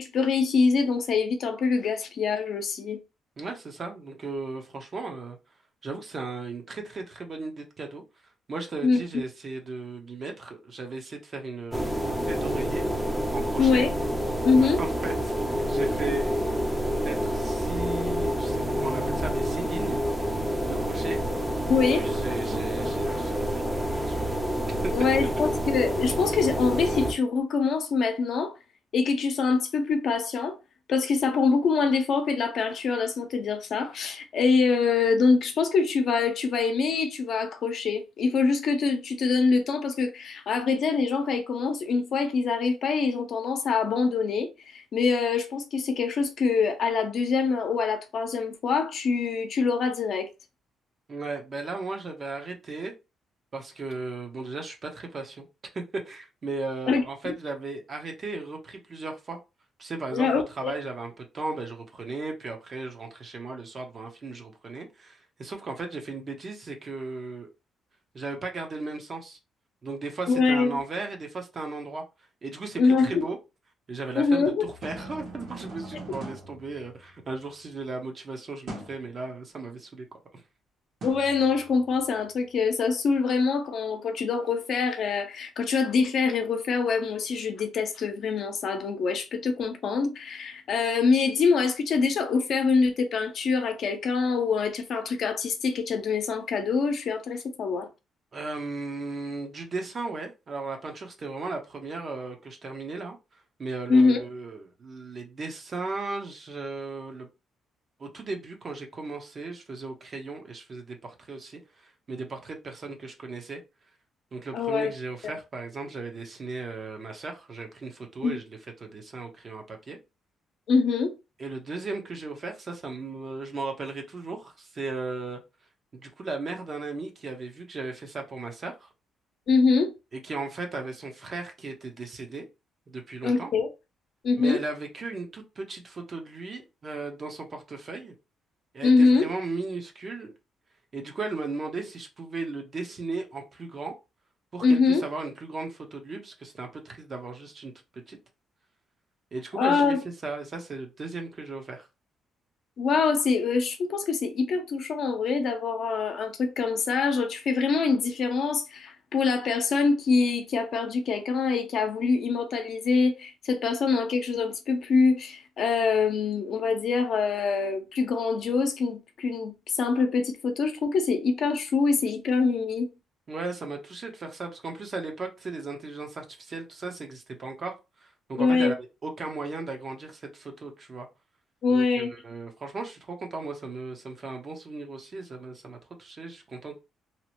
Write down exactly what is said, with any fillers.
tu peux réutiliser, donc ça évite un peu le gaspillage aussi. Ouais, c'est ça. Donc euh, franchement, euh, j'avoue que c'est un- une très très très bonne idée de cadeau. Moi, je t'avais dit, j'ai Mm. essayé de m'y mettre. J'avais essayé de faire une, une tête d'oreiller en crochet. Ouais. Mhm. En fait, j'ai fait peut-être six, je sais plus comment on appelle ça, mais six lignes de crochet. Oui. Puis j'ai j'ai- j'ai lâché, c'est bon, franchement. Ouais, je pense que, je pense que c'est- en vrai, si tu recommences maintenant et que tu sois un petit peu plus patient, parce que ça prend beaucoup moins d'efforts que de la peinture, laisse-moi te dire ça. Et euh, donc, je pense que tu vas, tu vas aimer et tu vas accrocher. Il faut juste que te- tu te donnes le temps parce que, à vrai dire, les gens, quand ils commencent une fois et qu'ils n'arrivent pas, ils ont tendance à abandonner. Mais euh, je pense que c'est quelque chose que, à la deuxième ou à la troisième fois, tu, tu l'auras direct. Ouais, ben là, moi, j'avais arrêté parce que, bon, déjà, je suis pas très patient. Mais euh, en fait, j'avais arrêté et repris plusieurs fois. Tu sais, par exemple, au Ah, travail, j'avais un peu de temps, ben, je reprenais. Puis après, je rentrais chez moi le soir devant un film, je reprenais. Et sauf qu'en fait, j'ai fait une bêtise, c'est que j'avais pas gardé le même sens. Donc, des fois, c'était un ouais. envers et des fois, c'était un endroit. Et du coup, c'est plus très Ouais. beau. Et j'avais la flemme de tout Mhm. refaire. Donc, je me suis dit, bon, laisse tomber. euh, un jour, si j'ai la motivation, je le refais. Mais là, euh, ça m'avait saoulé, quoi. Ouais, non, je comprends, c'est un truc, euh, ça saoule vraiment quand, quand tu dois refaire, euh, quand tu dois défaire et refaire, ouais, moi aussi je déteste vraiment ça, donc ouais, je peux te comprendre. Euh, mais dis-moi, est-ce que tu as déjà offert une de tes peintures à quelqu'un ou euh, tu as fait un truc artistique et tu as donné ça en cadeau? Je suis intéressée de savoir. Euh, du dessin, ouais. Alors la peinture, c'était vraiment la première euh, que je terminais là. Mais euh, Mhm. le, les dessins, je, le- au tout début, quand j'ai commencé, je faisais au crayon et je faisais des portraits aussi. Mais des portraits de personnes que je connaissais. Donc le Ah premier que ouais, j'ai super. offert, par exemple, j'avais dessiné euh, ma sœur. J'avais pris une photo et je l'ai faite au dessin au crayon à papier. Mhm. Et le deuxième que j'ai offert, ça, ça me, je m'en rappellerai toujours. C'est euh, du coup la mère d'un ami qui avait vu que j'avais fait ça pour ma sœur. Mhm. Et qui en fait avait son frère qui était décédé depuis Ok. longtemps, mais elle Mhm. avait que une toute petite photo de lui euh, dans son portefeuille, et elle était Mhm. vraiment minuscule, et du coup elle m'a demandé si je pouvais le dessiner en plus grand pour qu'elle puisse Mhm. avoir une plus grande photo de lui, parce que c'était un peu triste d'avoir juste une toute petite. Et du coup bah, je lui ai Ah, fait ça, et ça c'est le deuxième que j'ai offert. waouh, c'est, euh, je pense que c'est hyper touchant en vrai d'avoir un, un truc comme ça. Genre, tu fais vraiment une différence pour la personne qui, qui a perdu quelqu'un et qui a voulu immortaliser cette personne en quelque chose un petit peu plus, euh, on va dire, euh, plus grandiose qu'une qu'une simple petite photo. Je trouve que c'est hyper chou et c'est hyper mimi. Ouais, ça m'a touché de faire ça, parce qu'en plus à l'époque, tu sais, les intelligences artificielles, tout ça, ça n'existait pas encore. Donc en fait, elle Ouais, avait aucun moyen d'agrandir cette photo, tu vois. Donc, ouais. euh, franchement, je suis trop content. Moi, ça me, ça me fait un bon souvenir aussi. Et ça me- ça m'a trop touché. Je suis content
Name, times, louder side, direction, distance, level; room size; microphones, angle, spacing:
voice 1, 0.0-3.0 8.8-9.0 13.6-13.9 14.4-14.8 21.7-22.0 24.9-28.5 28.9-30.6 30.9-50.3 56.9-57.3 60.1-60.7 70.3-70.7 72.8-73.3 74.1-74.7 81.0-97.9 103.9-104.2 114.5-114.9 115.2-115.4 118.2-118.4 120.7-121.1 129.5-129.9 133.2-133.7 134.2-134.6 138.8-139.3 144.6-145.0 149.6-150.0 152.8-172.9 178.4-178.7 181.6-182.1, left 4 dB, 65° left, 0.6 m, -24 dB
voice 2, 3.4-5.4 5.8-8.0 8.5-12.0 12.3-12.8 13.3-13.9 14.6-16.3 17.0-20.0 20.6-21.2 21.8-24.3 24.8-24.9 51.1-52.9 53.5-55.5 55.7-59.4 59.8-67.5 68.1-69.4 69.8-72.0 72.4-73.4 73.9-80.2 98.3-103.2 103.6-107.3 108.0-113.6 114.3-120.0 121.4-125.4 125.9-128.9 130.1-132.5 132.9-133.5 134.4-138.1 138.7-140.3 140.9-143.9 144.5-147.7 148.1-148.2 149.3-150.0 150.2-151.9 173.3-177.7 178.0-178.8 179.0-181.1 181.7-186.8, right 3 dB, 45° right, 0.7 m, -36 dB
sound 1, 11.7-27.1, equal, ahead, 0.5 m, -28 dB
sound 2, 74.6-77.4 78.7-79.1 81.0-82.1, right 2 dB, 60° right, 1.2 m, -42 dB
2.8 x 2.0 x 2.9 m
cardioid pair, 90°, 0 cm